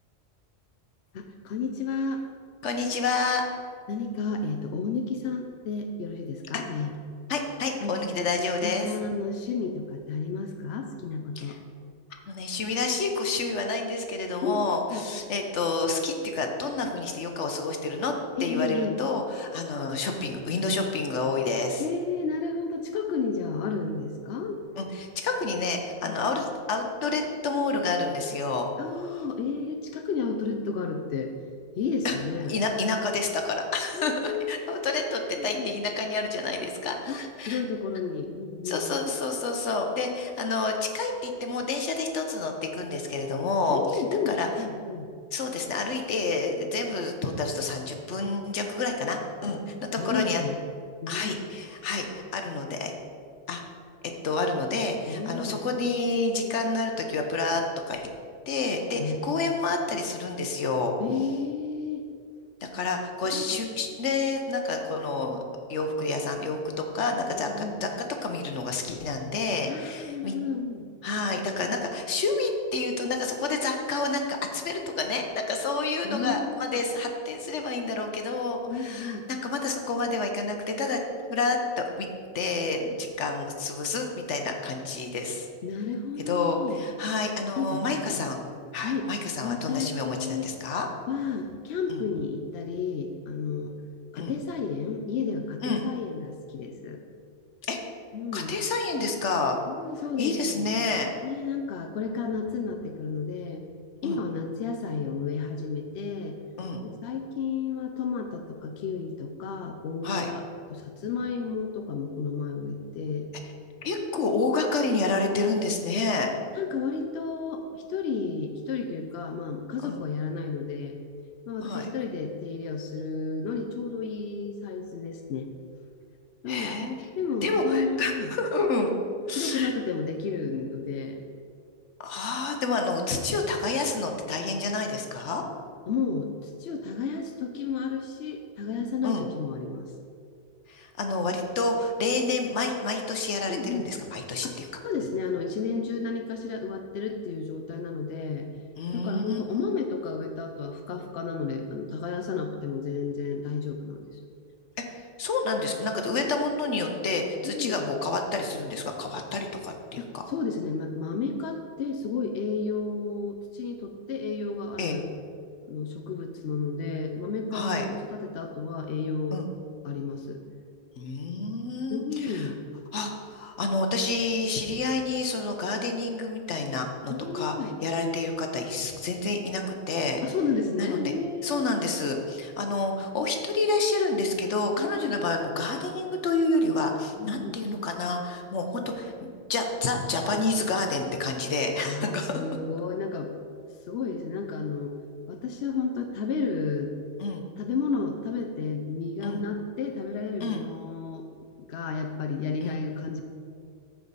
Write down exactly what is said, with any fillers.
あ、こんにちは。こんにちは。何か、えっと、大貫さんでよろしいですかね。はい、はい、大貫で大丈夫です。大貫さんの趣味とかってありますか？好きなこと。あのね、趣味らしい趣味はないんですけれども、うん、えっと、好きっていうか、どんな風にして余暇を過ごしてるのっえて言われるえと、あの、ショッピング、ウィンドウショッピングが多いです。ええなるほど。近くにじゃああるんですか？うん、近くにね、あの、アウル、アウトレットモールがあるんですよ。ああー、ええ近くにアウトレットがあるっていいですね。いな、田舎です、だから。アウトレットって大抵田舎にあるじゃないですか。あ、広いところに。そうそうそうそうそう。で、あの、近いって言っても電車で一つ乗っていくんですけれどおも、お、でも、だから、うんうん。そうですね、歩いて全部トータルするとさんじゅっぷん弱ぐらいかな。うん、のところにあ、はい、いいですね。うん。はい、あるので、あ、えっと、あるので、あの、そこおに時間のあるときはプラーっとか行って、で、公園もあったりするんですお、よ。ええだから、こう、しゅ、で、なんかこの洋服屋さん、洋服とか、なんか雑貨、雑貨とか見るのが好きなんで、ああ、なるほど。み、はい。だからなんか趣味っていうと、なんかそこで雑貨をなんか集めるとかね、なんかそういうのが、まで発展すればいいんだろうけど、うんうん。なんかまだそこまではいかなくて、ただ、ふらっと見て、時間を潰すみたいな感じです。なるほけど、ど。はい。あの、マイカさん、はい。マイカさんはどんな趣味をお持ちなんです私か？は、キャンプうん。に行ったり、あの、家庭うん。菜園、家では家庭菜うん。園が好きです。え、うん。家庭菜園ですか？そうそういいですです。ね。ね、なんか、これから夏になってくるので、今はうん。夏野菜を植え始めて、で、うん。最近はトマトとかキュウリとか、大葉、はい。あとさつまいもとかもこの前植えて、結構大掛かりにやられてるんですね。なんか割と一人、一人というか、まあ家族はやらないので、まあ私一人はい。で手入れをするのにちょうどいいサイズですね。なので、でもでも、そんな、うん、うん。広くなくてもできるので、ああ、でもあの、土を耕すのって大変じゃないですか？もう土を耕す時もあるし、耕さない時うん。もあります。あの、割と例年、毎、毎年やられてるんですか？毎年っていうあ、か。そうですね。あの、一年中何かしら植わってるっていう状態なので、うだから本当おーん。豆とか植えた後はふかふかなので、あの、耕さなくても全然大丈夫なんですよね。そうなんですか？なんか植えたものによって土がこう変わったりするんですか？変わったりとかっていうあ、そうでか。すね。ま、豆科ってすごい栄養、土にとって栄養があるええ。あの植物なので、豆科ははい。育てた後は栄うん。養あります。ううーん。ん。あ、あの、私、知り合いにそのガーデニングみたいなあのとかやられている方いす全然いなくあ、あ、そうなんでて、すなので、ね。そうなんです。あの、お一人いらっしゃるんですけど、彼女の場合もガーデニングというよりは、うんうん。なんていうのかな、もう本当ジャ、ザ・ジャパニーズガーデンって感じで、なんああ、すか、ごい、なんか、すごいですね。なんかあの、私は本当に食べる、うん、食べ物を食べて実がうん、なって食べられるもうん、のがやっぱりやりがいを感じ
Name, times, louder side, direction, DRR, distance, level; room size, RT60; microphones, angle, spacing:
voice 1, 1.1-2.2 3.9-7.0 7.8-7.9 8.3-11.6 14.4-15.0 18.3-19.0 21.8-24.7 26.0-26.2 28.8-31.3 31.8-32.5 33.9-34.7 35.4-35.7 37.1-39.0 43.7-45.1 49.4-49.6 50.0-50.6 51.0-51.4 55.1-55.6 59.0-59.5 61.0-62.0 63.3-63.4 67.5-67.8 69.7-70.9 76.0-76.8 78.7-79.3 85.6-86.8 87.6-88.2 88.8-89.1 89.4-90.5 91.1-93.7 94.1-97.0 98.1-98.6 99.7-100.7 101.2-103.7 104.0-106.4 106.8-110.4 110.7-113.3 116.5-120.9 121.5-125.5 126.4-126.8 127.2-128.3 129.4-131.2 135.9-139.9 143.5-143.9 144.4-144.5 144.8-148.7 148.9-154.1 157.4-157.9 160.0-165.1 165.6-169.4 169.8-170.4 171.9-172.6 177.1-177.7 180.2-181.7 184.8-185.2 187.2-187.6 191.8-193.4 193.9-195.0 195.3-196.9 197.6-201.3 201.6-203.2, left 5 dB, 70° left, 4 dB, 0.9 m, -32 dB
voice 2, 2.6-3.4 7.3-8.9 11.4-11.6 12.3-18.1 18.4-21.8 24.8-28.7 29.0-29.2 32.0-37.6 38.6-44.5 45.3-49.6 50.0-50.4 51.1-52.9 53.5-53.6 54.2-58.1 58.5-60.9 62.6-65.4 65.7-67.9 68.2-70.3 71.0-81.0 81.3-82.1 82.3-85.5 86.3-88.4 88.7-90.9 91.9-92.0 94.2-94.3 95.6-95.8 97.6-97.8 98.3-99.6 100.2-101.1 104.0-104.2 106.6-106.8 110.0-110.3 113.8-116.3 119.8-120.0 121.6-121.9 126.5-126.9 127.4-128.9 129.3-129.7 132.0-135.4 139.0-139.3 140.7-144.7 148.8-149.8 154.9-160.2 164.8-165.0 167.5-167.8 169.3-169.5 171.0-172.5 172.9-180.2 180.8-181.1 181.4-189.1 189.5-192.4 197.2-197.4 199.2-199.4 200.4-200.7 202.6-202.8, left 3 dB, 85° left, 4 dB, 1.2 m, -29 dB
14.0 x 4.8 x 4.0 m, 2.3 s
omnidirectional pair, 1.2 m